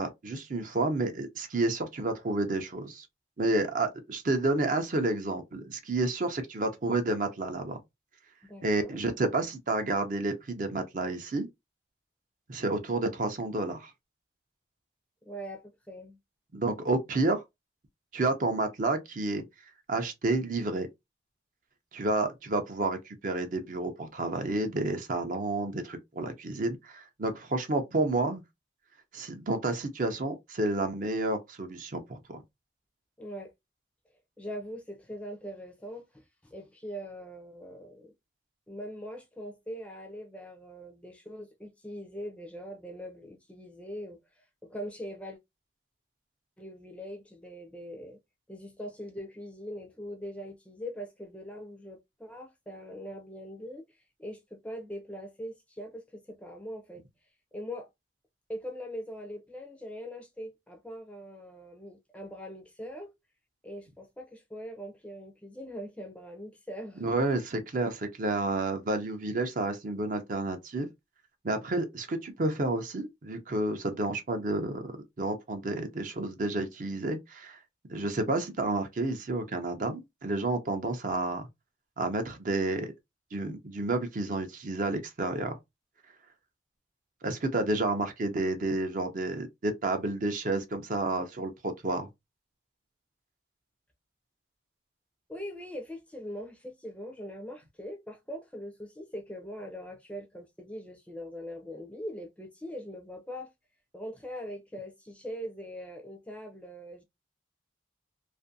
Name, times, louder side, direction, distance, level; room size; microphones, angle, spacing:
voice 1, 0.0-3.1 3.4-7.8 8.6-11.5 12.5-13.9 16.5-17.4 18.1-19.4 19.9-20.9 21.9-28.4 29.1-32.4 67.0-70.9 71.4-77.6 77.9-81.5 82.0-82.9 83.3-85.6 87.2-92.1, right 2 dB, 45° right, 0.5 m, -30 dB
voice 2, 8.4-9.0 15.2-16.2 33.2-33.5 34.4-38.1 38.7-44.2 44.6-45.4 46.6-48.2 48.5-53.8 54.2-57.0 57.5-57.9 58.5-63.1 63.6-67.1 95.3-103.5 103.9-107.0, equal, 5° left, 0.5 m, -42 dB
2.5 x 2.5 x 2.5 m
head